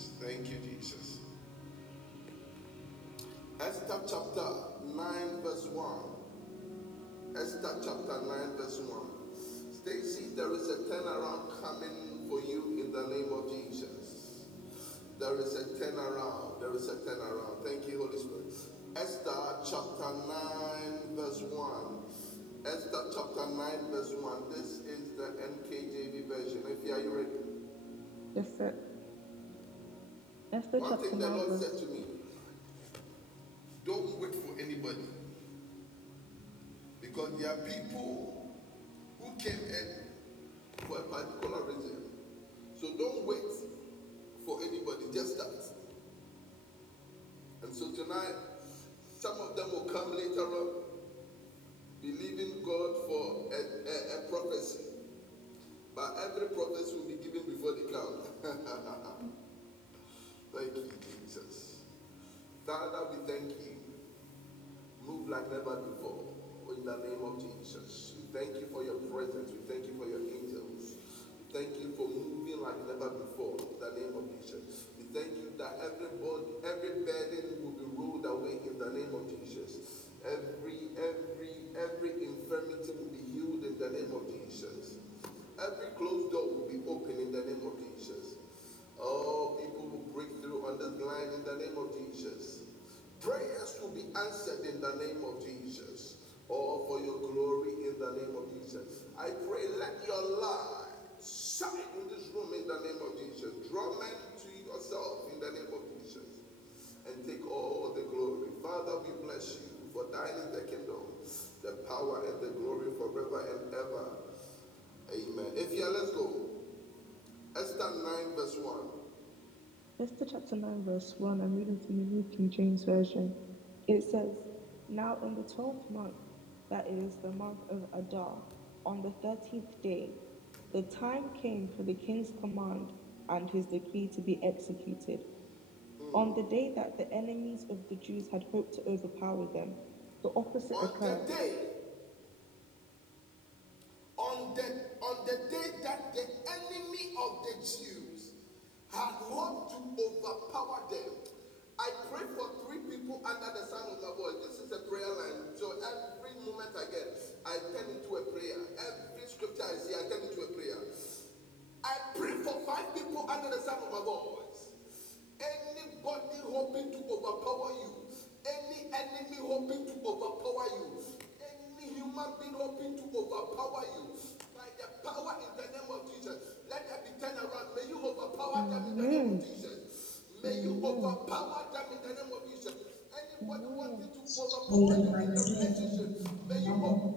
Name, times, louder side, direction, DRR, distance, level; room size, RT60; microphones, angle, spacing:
voice 1, 3.6-4.5 4.8-6.0 7.3-9.0 9.8-13.7 15.2-18.4 19.0-21.9 22.6-25.3 25.7-27.2 30.8-32.0 33.9-34.3 34.6-34.9 37.2-38.2 39.2-39.8 40.9-41.8 42.8-43.4 44.5-45.2 47.6-47.7 48.0-48.3 49.2-50.6 52.0-54.6 56.0-56.3 56.6-57.0 57.6-58.1 58.4-58.9 60.5-60.7 62.7-63.4 65.0-65.8 66.0-66.1 66.7-67.3 68.3-68.5 68.7-69.4 69.7-70.4 71.5-71.7 72.0-72.7 73.0-73.1 73.4-73.6 73.8-74.2 75.1-75.3 75.6-79.2 79.6-79.7 80.2-80.4 80.6-81.1 81.4-82.1 82.5-84.2 85.6-85.7 86.0-86.6 86.9-87.7 89.0-92.1 93.2-93.4 93.8-93.9 94.1-95.5 96.5-98.4 99.2-100.7 101.4-102.0 102.3-103.1 103.4-104.1 104.7-105.1 105.4-105.6 107.1-107.2 107.5-108.4 108.6-109.4 109.9-110.4 110.7-111.0 111.9-114.1 115.1-116.3 117.5-118.8 136.0-136.3 140.7-141.5 144.2-144.7 145.0-145.9 146.5-147.7 148.9-151.0 151.8-153.0 153.2-154.3 154.9-155.3 155.6-155.9 156.7-157.0 157.4-157.8 158.1-158.9 159.6-160.7 161.8-162.8 163.1-164.2 165.4-165.5 166.0-166.8 167.1-167.7 168.4-169.8 170.0-170.7 171.8-173.8 175.0-175.3 176.3-176.4 176.7-176.8 177.2-179.1 180.4-182.1 184.4-184.9 185.6-185.7 186.5-186.9, equal, 5° left, 0 dB, 4.9 m, -38 dB
voice 2, 28.3-28.7 30.5-31.6 32.4-32.5 59.2-59.3 120.0-123.3 123.9-124.4 124.9-126.1 126.7-128.4 128.8-130.2 130.7-132.9 133.3-135.2 136.1-139.8 140.2-141.3 178.5-179.4 180.4-181.2 183.4-184.1, right 2 dB, 35° right, 11 dB, 0.8 m, -36 dB
voice 3, 184.7-187.0, left 1 dB, 40° left, 4 dB, 4.4 m, -30 dB
27.5 x 21.0 x 8.3 m, 1.5 s
head